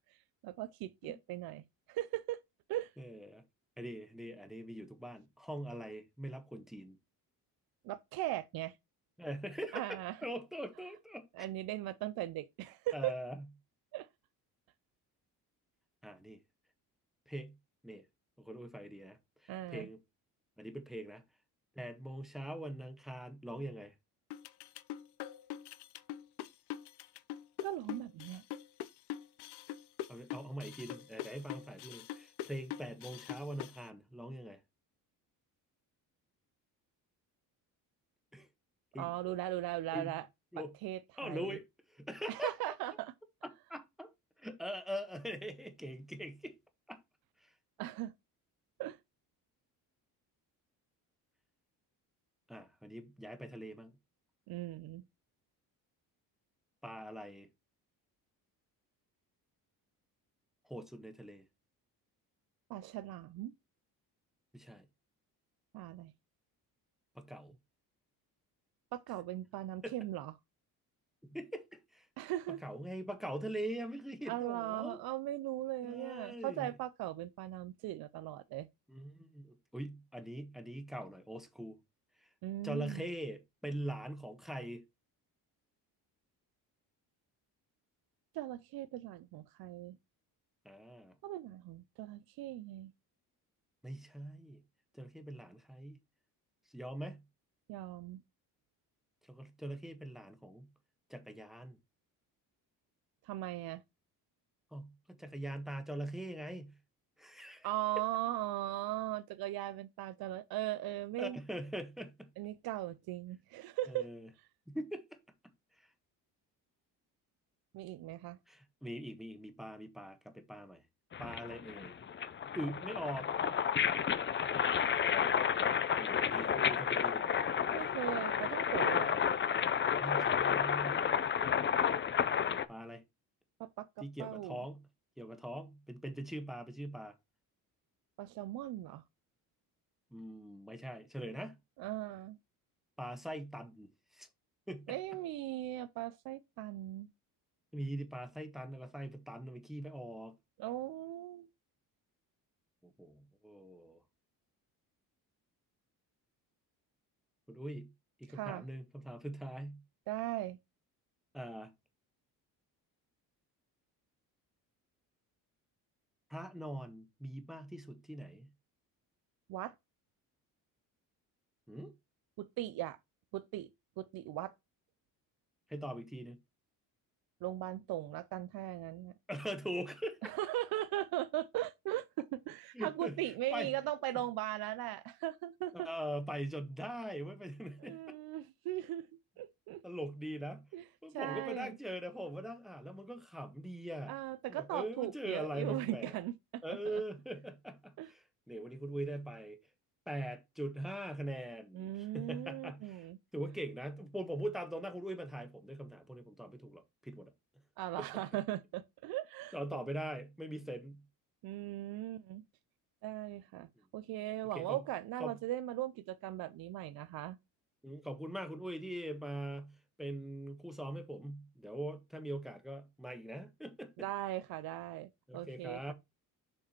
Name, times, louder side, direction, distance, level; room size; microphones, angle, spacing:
voice 1, 0.4-1.6 1.9-2.4 2.7-2.9 7.8-8.7 9.7-10.2 11.3-13.1 13.9-14.1 19.5-19.9 27.6-28.4 39.0-40.3 40.8-41.6 42.3-43.1 47.8-48.1 48.8-49.0 54.5-55.0 62.7-63.5 65.7-66.1 68.9-70.3 72.2-72.6 74.3-78.7 82.4-83.0 88.3-90.0 91.2-92.9 97.7-98.2 103.2-103.8 107.6-111.4 112.4-114.1 117.7-118.4 127.7-129.2 133.6-133.9 134.2-134.6 138.2-139.0 141.8-142.4 144.9-147.1 150.6-151.5 158.3-158.6 160.1-160.6 169.5-169.7 172.4-173.0 173.3-173.7 174.0-174.5 177.4-179.1 180.2-185.9 187.8-189.0 189.4-189.8 190.7-190.8 191.1-191.8 194.1-197.0 198.0-198.1 201.7-203.2 207.8-209.8 211.4-212.4 213.0-213.7 213.9-217.4 224.0-225.9, right 15 dB, 70° right, 0.6 m, -39 dB
voice 2, 3.0-3.4 3.8-7.0 9.2-9.8 10.2-11.3 12.9-13.4 16.0-16.4 17.3-17.5 17.8-18.0 18.4-19.2 19.4-20.0 20.6-21.2 21.8-23.9 30.1-34.6 38.3-38.5 38.9-39.1 39.9-40.2 40.5-40.7 41.1-41.6 41.9-43.0 43.7-44.1 44.4-46.5 46.9-47.0 47.4-47.5 52.5-53.9 56.8-57.5 60.7-61.4 64.5-64.8 67.1-67.5 69.8-69.9 71.2-72.1 72.5-75.0 75.8-76.7 78.9-81.8 82.6-84.8 90.6-91.1 93.8-94.6 94.9-96.0 96.7-97.2 99.3-100.7 101.1-101.8 104.7-106.7 107.2-107.7 111.2-112.3 113.9-114.3 114.7-115.0 118.5-120.8 121.2-122.0 122.5-123.3 125.9-127.3 130.0-131.1 132.7-133.0 134.0-134.9 135.2-137.1 140.1-141.6 143.0-143.9 144.1-144.3 144.7-145.0 147.7-150.4 152.8-154.0 157.5-157.9 158.2-159.8 161.3-161.7 166.3-168.5 171.7-171.9 175.7-176.4 179.3-180.3 182.7-183.2 183.5-183.7 185.7-188.0 189.8-190.7 191.0-194.2 194.5-196.1 196.6-199.6 200.1-203.1 203.3-207.3 208.0-208.2 209.5-211.0 214.5-214.8 215.2-215.4 217.8-223.9 225.3-225.9, right 1 dB, ahead, 1.4 m, -42 dB
sound 1, 24.3-33.8, left 12 dB, 80° left, 0.8 m, -43 dB
sound 2, 121.1-132.6, left 8 dB, 30° left, 0.6 m, -31 dB
7.3 x 4.9 x 4.5 m
cardioid pair, 130°, 39 cm